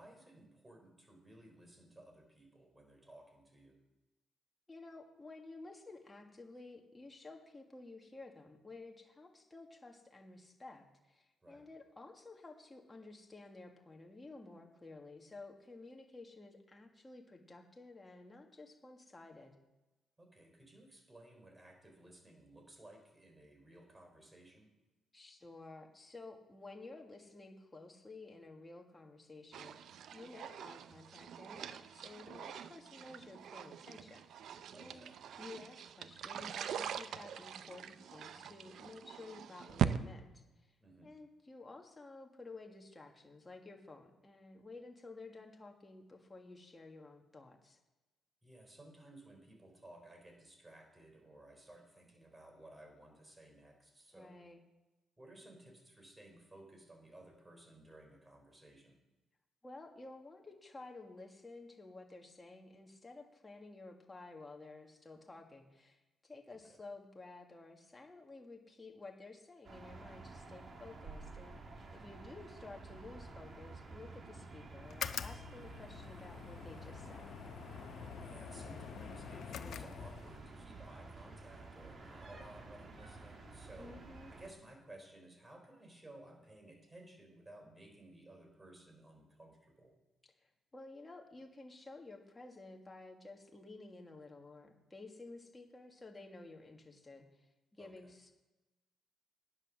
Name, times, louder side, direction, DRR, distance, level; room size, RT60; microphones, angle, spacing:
voice 1, 0.0-3.8 11.4-11.7 20.2-24.7 34.7-35.2 40.8-41.1 48.4-54.4 55.2-59.0 66.7-66.8 78.2-84.0 84.3-89.9 97.8-98.1, right 1 dB, 15° right, 4 dB, 3.9 m, -57 dB
voice 2, 4.7-19.6 25.1-35.1 35.4-40.8 41.0-47.8 54.1-54.6 59.6-71.6 71.9-77.3 83.8-84.3 90.7-98.3, left 3 dB, 20° left, 1 dB, 1.7 m, -53 dB
sound 1, 29.5-40.0, right 9 dB, 70° right, 0.6 m, -42 dB
sound 2, 69.6-84.5, right 3 dB, 45° right, 2.4 m, -52 dB
sound 3, 74.8-80.5, left 8 dB, 65° left, 0.8 m, -45 dB
10.5 x 10.0 x 6.3 m, 1.1 s
cardioid pair, 90°, 0 cm